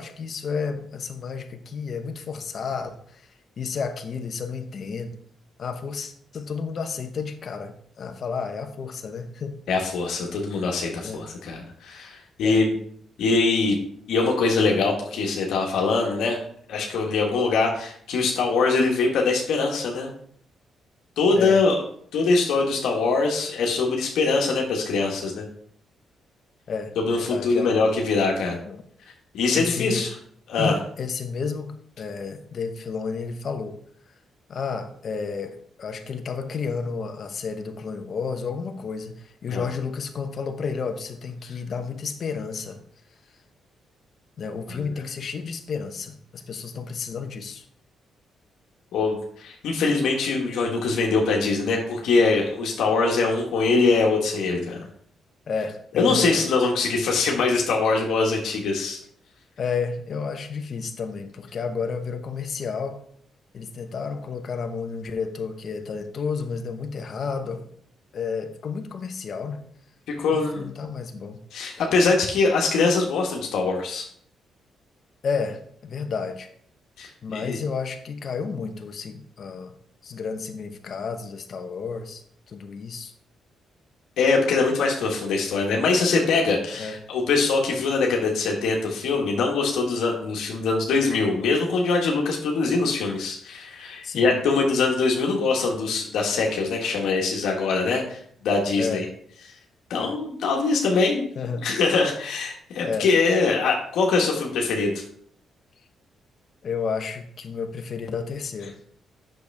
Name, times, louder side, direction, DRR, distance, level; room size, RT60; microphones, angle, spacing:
voice 1, 0.0-3.3 3.6-5.1 5.6-9.6 11.0-11.2 12.4-12.6 21.4-21.6 26.7-27.9 28.7-28.8 29.5-30.1 30.6-33.8 34.5-42.8 44.4-47.7 55.5-56.5 57.2-57.3 59.6-63.0 63.5-67.6 68.1-69.7 70.3-71.4 71.7-71.9 75.2-76.5 77.2-79.7 80.0-83.1 86.8-87.0 94.0-94.3 98.8-99.1 99.9-100.2 101.4-101.7 102.8-103.1 106.6-108.8, left 5 dB, 50° left, 7 dB, 1.0 m, -31 dB
voice 2, 9.7-12.7 13.2-13.8 14.1-16.4 16.7-20.1 21.2-21.8 22.1-25.4 27.0-28.6 29.3-30.1 30.5-30.8 39.5-39.6 44.7-44.8 48.9-54.9 56.0-59.0 70.1-70.7 71.5-74.0 77.0-77.6 84.2-99.1 99.9-101.3 101.6-105.0, left 4 dB, 80° left, 0 dB, 1.6 m, -23 dB
8.1 x 6.6 x 3.5 m, 0.62 s
cardioid pair, 95°, 0 cm